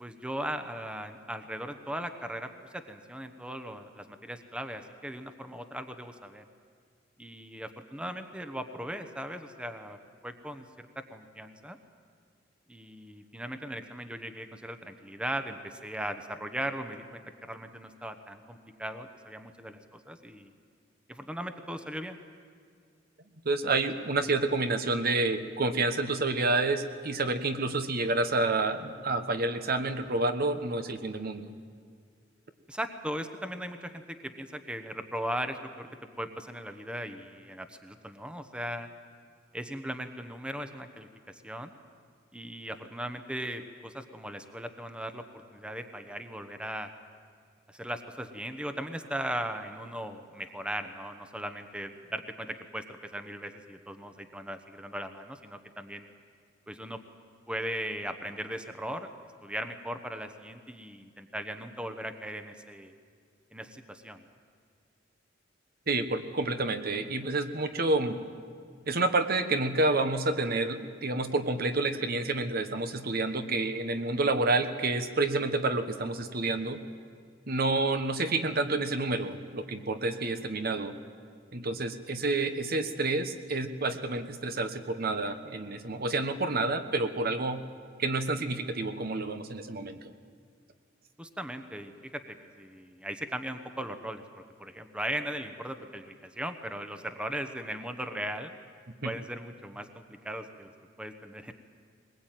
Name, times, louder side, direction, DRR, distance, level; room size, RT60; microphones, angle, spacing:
voice 1, 0.0-6.4 7.2-10.0 10.2-11.8 12.7-20.5 21.1-22.2 32.7-35.9 36.2-38.9 39.5-41.7 42.3-45.2 45.5-46.9 47.7-56.0 56.7-57.0 57.5-59.1 59.4-62.9 63.5-64.2 91.2-94.2 94.6-98.5 99.0-100.7 101.0-101.5, right 1 dB, 5° right, 8 dB, 1.0 m, -38 dB
voice 2, 23.4-31.5 65.9-68.2 68.9-76.8 77.5-80.9 81.5-87.6 88.0-90.0 99.0-99.1, right 2 dB, 55° right, 8 dB, 1.2 m, -29 dB
21.5 x 20.5 x 9.2 m, 2.1 s
head